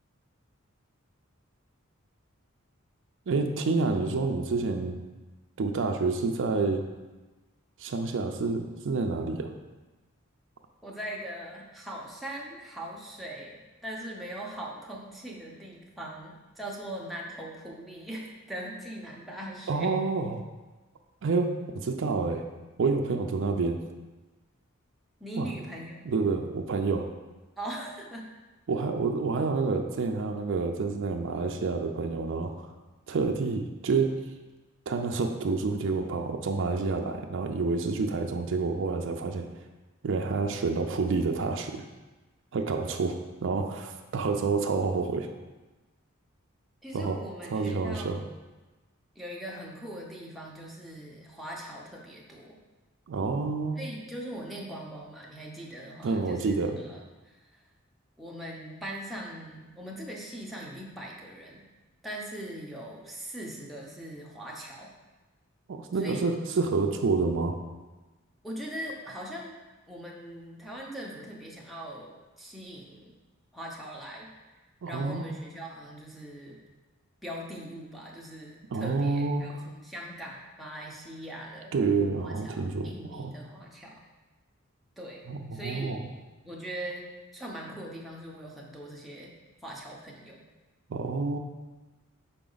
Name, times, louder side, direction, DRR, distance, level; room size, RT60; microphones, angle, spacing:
voice 1, 3.3-5.0 5.6-6.9 7.8-9.5 19.7-20.4 21.2-22.4 22.8-23.9 25.4-25.5 26.1-27.1 28.7-32.7 33.1-34.1 34.9-39.5 40.0-41.8 42.5-45.3 46.9-47.2 47.5-48.2 53.1-53.8 56.0-56.8 65.7-67.6 74.8-75.3 78.7-79.6 81.7-83.3 85.3-86.0 90.9-91.4, right 4 dB, 60° right, 3 dB, 0.4 m, -28 dB
voice 2, 10.8-20.0 25.2-26.0 27.6-28.3 46.8-48.1 49.2-52.6 53.8-57.6 58.2-61.7 62.0-64.9 65.9-66.6 68.4-69.5 69.9-73.2 73.5-74.3 74.9-76.6 77.2-81.7 82.2-84.0 85.0-85.3 85.5-86.1 86.4-87.1 87.3-89.3 89.6-90.4, right 1 dB, ahead, -4 dB, 0.8 m, -41 dB
5.9 x 4.1 x 3.9 m, 1.2 s
head